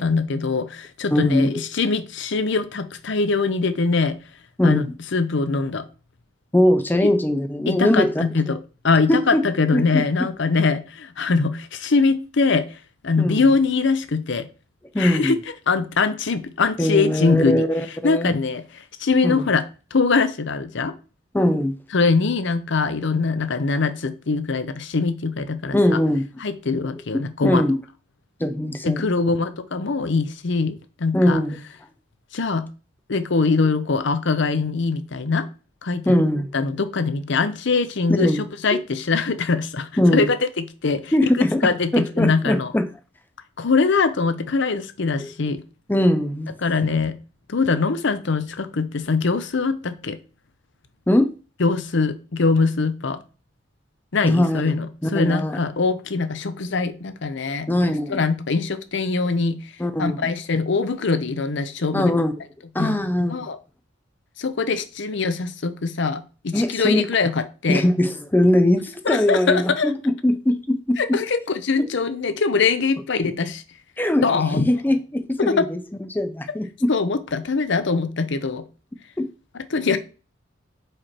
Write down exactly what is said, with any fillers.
なんだけど、ちょっとね、うん、七味、七味をたく大量に入れてね、あの、うん。スープを飲んだ。おー、チャレいンジングでね、痛かった飲めた。けど、あ、痛かったけどね、なんかね、あの、七味って、あの、美容うん。にいいらしくて、うん。アン、アンチ、アンへチエイジングに。なんかえ。ね、七味うん。のほら、唐辛子があるじゃん。うん。それになんかいろんな、なんかななつっていうくらいだから、七味っていうくらいだからうん。さ、うん。入ってるわけよな、ごうん。まとか。そうね、で、そう黒ごまとかもいいし、なんか、うん。じゃあ、で、こういろいろこう赤貝にいいみたいな書いてあっうん。たの、どっかで見て、アンチエイジングうん。食材って調べたらさ、うん。それが出てきて、いくつか出てきて、中の、これだと思って辛いの好きだし、うん。だからね、どうだ、ノムさんとの近くってさ、業スーあったっけ？うん。業スー、業務スーパー。ないそういうない。の。そないれなんかな大きいなんか食材、なんかね、い。なレストラいね。ンとか飲食店用にうん。販売してる大袋でいろんな調味料がうんうん。入るとこなんだけああ、ど、そこで七味を早速さ、1え、キロ入りそん、くらいを買って、そんないつ買うよ、今。結構順調にね、今日もレンゲいっぱい入れたし、ドーンって。えそれ入れすぎじゃない？そう思った。食べたと思ったけど、後に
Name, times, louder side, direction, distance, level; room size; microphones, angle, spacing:
voice 1, 0.0-4.2 4.6-5.8 7.7-8.6 8.8-12.8 13.0-14.5 15.0-15.4 15.7-17.6 18.0-19.6 19.9-20.9 21.9-26.0 26.4-27.6 28.8-31.4 32.3-32.7 33.1-35.5 35.8-36.2 36.5-41.1 41.6-42.7 43.6-45.6 46.6-47.2 47.5-50.2 51.6-53.2 54.1-59.7 60.0-62.2 62.8-63.0 63.3-63.6 64.4-67.9 69.0-69.9 71.0-73.6 74.2-74.7 75.4-75.7 76.9-78.6 79.5-80.0, left 4 dB, 65° left, 0.7 m, -22 dB
voice 2, 1.1-1.5 4.6-4.9 6.5-8.2 9.1-9.4 9.7-10.0 13.2-13.4 14.9-15.4 16.8-18.3 19.2-19.5 21.3-21.8 25.7-26.2 27.4-27.8 28.4-29.2 31.1-31.6 36.1-36.5 38.2-38.4 38.7-38.8 40.0-40.3 41.1-41.6 41.9-42.9 45.2-45.3 45.9-46.5 51.1-51.3 54.2-54.6 55.0-55.6 57.7-58.2 59.8-60.3 61.9-62.3 62.7-63.4 66.5-67.0 67.7-71.2 71.8-71.9 74.0-75.8 76.1-76.9 79.2-79.3, left 1 dB, 10° left, 0.4 m, -21 dB
5.0 x 4.4 x 4.3 m
head